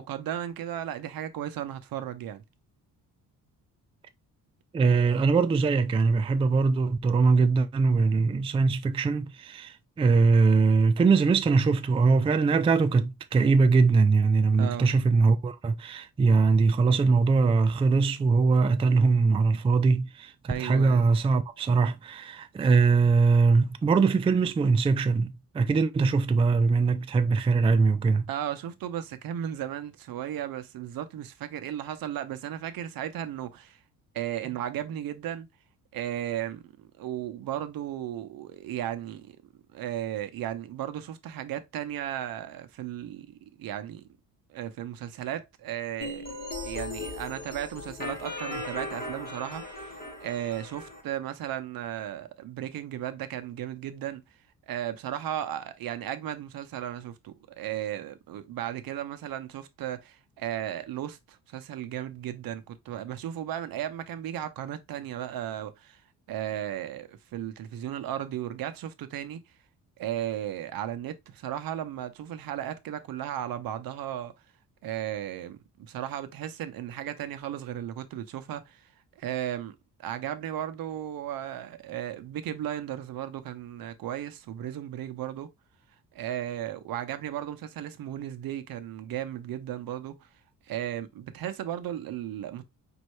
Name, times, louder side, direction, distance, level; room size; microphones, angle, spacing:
voice 1, 0.0-2.4 14.6-15.0 20.5-21.1 28.3-33.8 34.1-35.5 35.9-39.4 39.7-43.3 43.6-44.0 44.5-54.2 54.7-66.0 66.3-69.4 70.0-74.3 74.8-78.9 79.2-79.7 80.0-85.5 86.1-90.3 90.7-92.6, right 11 dB, 70° right, 0.8 m, -35 dB
voice 2, 4.7-28.3, right 4 dB, 15° right, 0.3 m, -22 dB
sound 1, 46.0-51.0, left 2 dB, 25° left, 1.6 m, -37 dB
5.3 x 2.7 x 3.1 m
cardioid pair, 110°, 36 cm